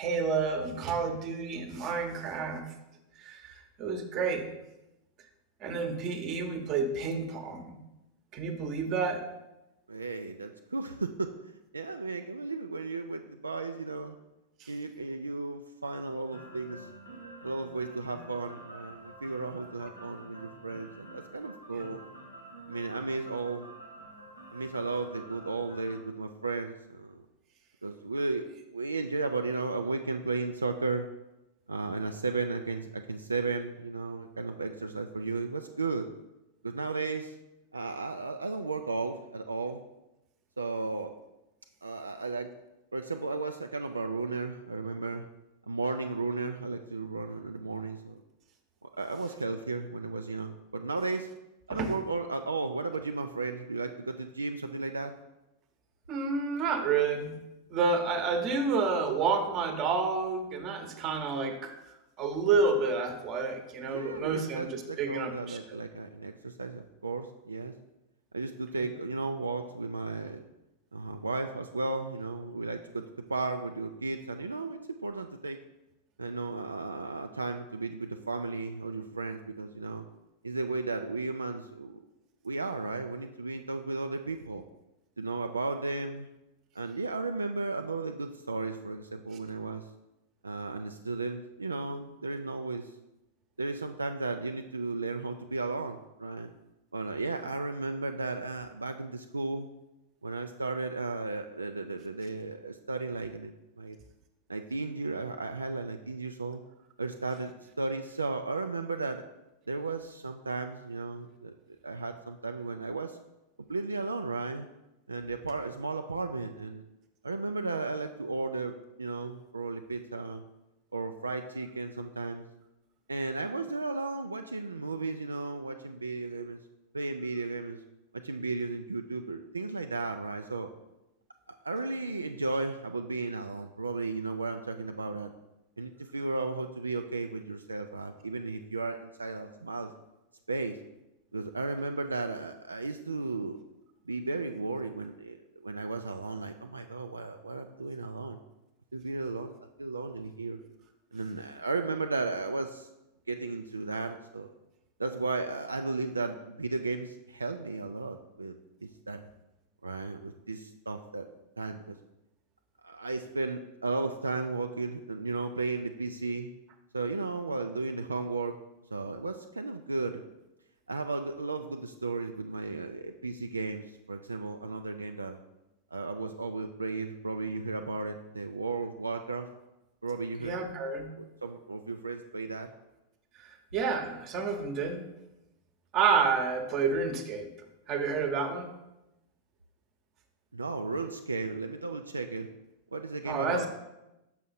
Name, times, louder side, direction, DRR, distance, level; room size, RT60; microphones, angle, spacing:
voice 1, 0.0-2.7 3.2-4.5 5.6-7.8 8.3-9.3 14.6-14.7 21.7-21.9 51.7-51.9 56.1-57.4 57.7-61.7 62.2-65.6 68.7-68.9 180.4-181.1 183.4-185.1 185.9-187.5 187.9-188.7 193.2-193.7, right 4 dB, 35° right, 6 dB, 0.9 m, -30 dB
voice 2, 9.9-14.2 14.7-16.9 17.4-22.0 22.7-23.7 24.5-27.3 27.8-31.1 31.7-36.1 36.6-37.4 37.7-39.8 40.6-41.2 41.8-42.5 42.9-45.3 45.7-48.2 48.8-51.3 51.7-55.1 63.8-67.7 68.3-70.5 70.9-75.6 76.2-80.1 80.4-82.0 82.4-84.6 85.2-86.3 86.8-89.9 90.4-92.9 93.6-96.5 96.9-99.7 100.2-104.0 104.5-106.6 107.0-109.2 109.7-111.5 111.8-113.2 113.7-114.7 115.1-116.8 117.2-120.4 120.9-122.5 123.1-126.6 126.9-127.8 128.2-130.7 131.5-135.3 135.8-139.9 140.5-140.8 141.3-143.6 144.1-145.4 145.6-148.4 148.9-149.5 149.8-150.6 151.1-152.9 153.3-154.5 155.0-158.6 158.8-159.3 159.8-161.3 161.6-162.0 162.8-166.5 166.9-168.6 168.9-170.2 170.9-175.4 175.9-179.5 180.0-180.6 181.2-182.7 190.5-192.5 192.9-193.7, right 3 dB, 80° right, 6 dB, 0.3 m, -34 dB
sound 1, 16.3-26.0, right 1 dB, 80° left, 1.5 m, -49 dB
6.3 x 5.6 x 4.2 m, 0.94 s
figure-of-eight pair, 90°, 0 cm